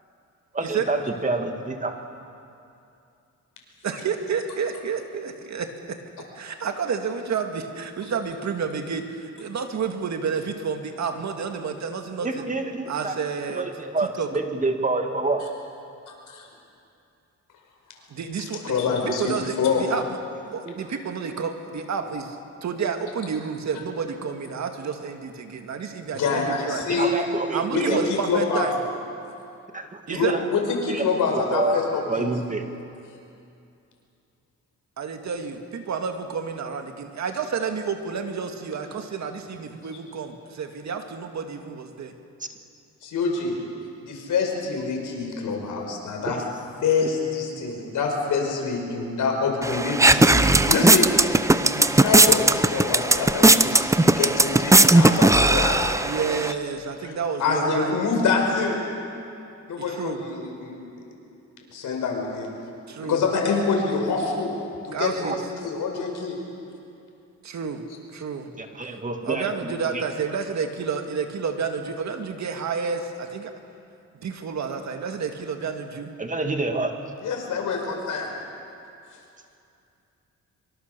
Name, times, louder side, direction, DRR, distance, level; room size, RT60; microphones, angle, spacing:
voice 1, 0.5-1.9 12.2-13.2 13.5-15.5 20.6-20.8 26.9-28.1 29.7-31.1 31.3-32.6 46.3-46.4 65.2-65.4 68.6-70.0 76.2-76.9, right 3 dB, 25° right, 5 dB, 2.0 m, -28 dB
voice 2, 3.8-6.0 6.3-12.5 12.9-13.7 14.2-14.3 18.1-18.8 19.0-20.2 20.5-26.8 27.5-28.8 30.1-30.4 35.0-42.1 56.0-57.9 59.9-60.2 62.9-63.2 64.9-65.4 67.4-67.8 68.1-68.5 69.2-73.5 74.2-76.2, right 6 dB, 65° right, 5 dB, 2.1 m, -30 dB
voice 3, 16.1-16.5 18.4-19.8 26.1-27.1 27.7-28.6 30.1-32.2 43.0-43.5 44.0-46.4 46.8-51.1 51.5-55.9 57.0-57.1 57.4-58.8 59.7-60.9 61.7-62.5 63.0-64.5 64.8-65.3 65.6-66.4 77.2-78.3, left 4 dB, 80° left, 1 dB, 5.4 m, -26 dB
sound 1, 49.6-56.5, right 2 dB, 10° right, 0.7 m, -18 dB
24.5 x 23.5 x 6.9 m, 2.6 s
cardioid pair, 105°, 31 cm